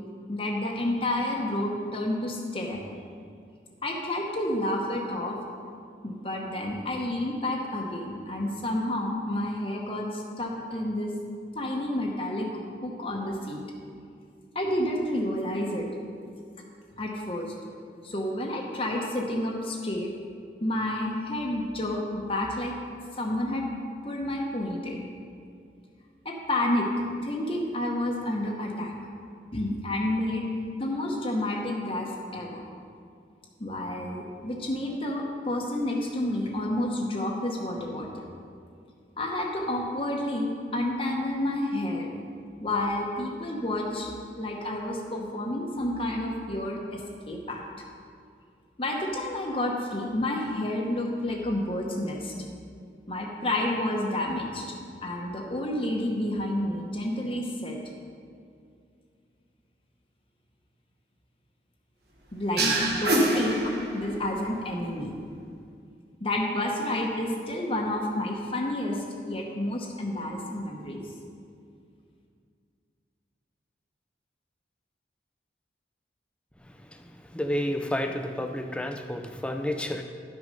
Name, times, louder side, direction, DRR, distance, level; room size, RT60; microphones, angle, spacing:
voice 1, 0.3-2.8 3.8-5.4 6.0-11.1 11.5-12.5 12.8-13.6 14.5-15.9 17.0-17.8 18.0-20.1 20.6-22.8 23.2-23.6 24.0-25.0 26.2-26.9 27.2-28.9 29.5-30.5 30.8-32.6 33.6-38.2 39.2-42.1 42.6-47.6 48.8-52.3 53.1-54.7 55.0-57.8 62.3-65.1 66.2-71.1, left 1 dB, 30° left, 0 dB, 0.9 m, -30 dB
Fatal Fart, 62.6-64.3, right 1 dB, 65° right, 1.3 m, -25 dB
voice 2, 76.9-80.0, left 1 dB, 5° left, 5 dB, 0.5 m, -31 dB
11.5 x 6.3 x 5.3 m, 2.3 s
head